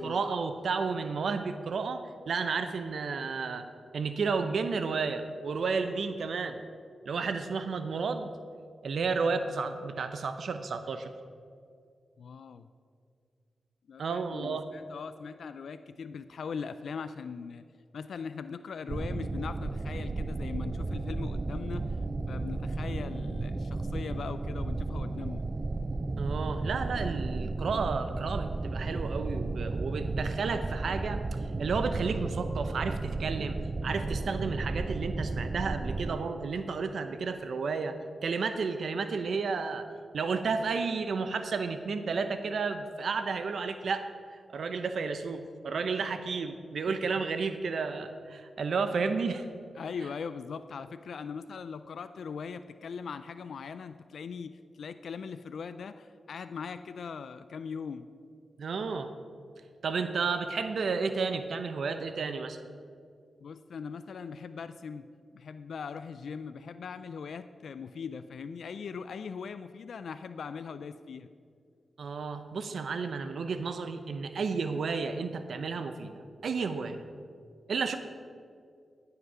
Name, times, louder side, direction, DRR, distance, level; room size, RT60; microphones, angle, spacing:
voice 1, 0.0-3.7 3.9-6.6 7.1-8.3 8.8-11.1 14.0-14.6 26.2-38.0 38.2-39.8 40.1-49.5 58.6-59.1 59.8-62.7 72.0-77.0 77.7-78.0, right 4 dB, 75° right, 9 dB, 0.6 m, -32 dB
voice 2, 12.2-12.7 13.9-17.6 17.9-22.0 22.3-25.5 46.9-47.0 49.8-58.1 63.4-65.1 65.3-71.3, left 6 dB, 80° left, 11 dB, 0.3 m, -40 dB
sound 1, 18.9-36.2, right 3 dB, 35° right, 0.3 m, -33 dB
15.0 x 5.8 x 5.5 m, 2.3 s
cardioid pair, 80°, 0 cm